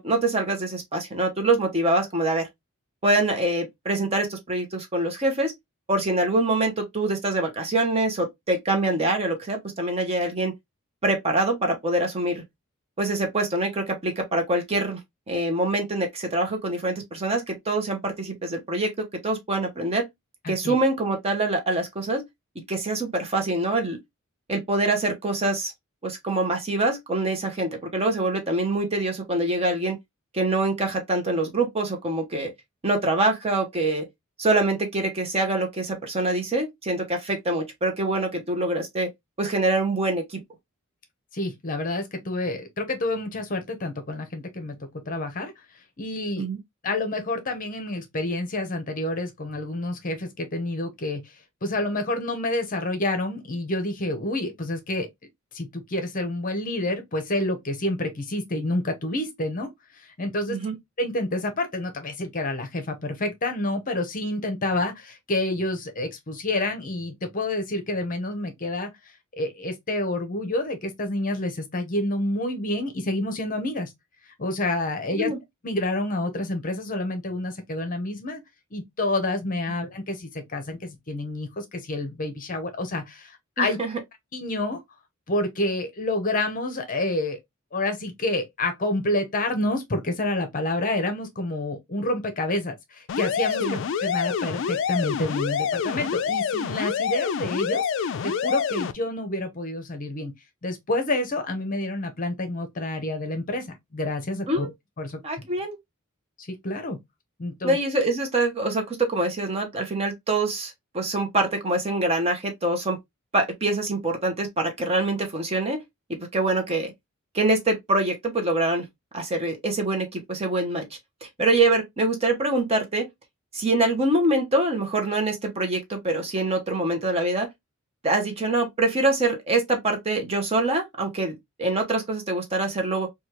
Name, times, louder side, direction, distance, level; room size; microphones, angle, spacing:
voice 1, 0.0-2.5 3.0-5.5 5.9-10.5 11.0-12.4 13.0-15.0 15.3-18.9 19.2-20.0 20.5-22.2 22.7-24.0 24.5-25.7 26.0-30.0 30.3-32.5 32.8-34.1 34.4-39.1 39.4-40.4 46.4-46.6 60.5-60.8 75.1-75.4 83.6-83.9 93.6-93.7 104.5-104.7 105.2-105.8 107.6-113.0 113.3-115.8 116.1-116.9 117.3-118.9 119.1-120.8 121.2-123.1 123.5-127.5 128.0-133.1, right 2 dB, 30° right, 0.8 m, -24 dB
voice 2, 20.4-20.8 41.3-44.8 45.1-45.5 46.0-46.5 46.8-51.2 51.6-55.1 55.5-59.7 60.0-60.6 61.0-68.9 69.3-73.9 74.4-75.3 75.6-78.4 78.7-83.8 84.3-84.8 85.3-87.4 87.7-100.3 100.6-104.7 105.0-105.5 106.4-107.0 107.4-107.8, left 2 dB, 40° left, 0.7 m, -28 dB
sound 1, 93.1-98.9, left 7 dB, 60° left, 0.3 m, -27 dB
3.3 x 2.3 x 2.8 m
head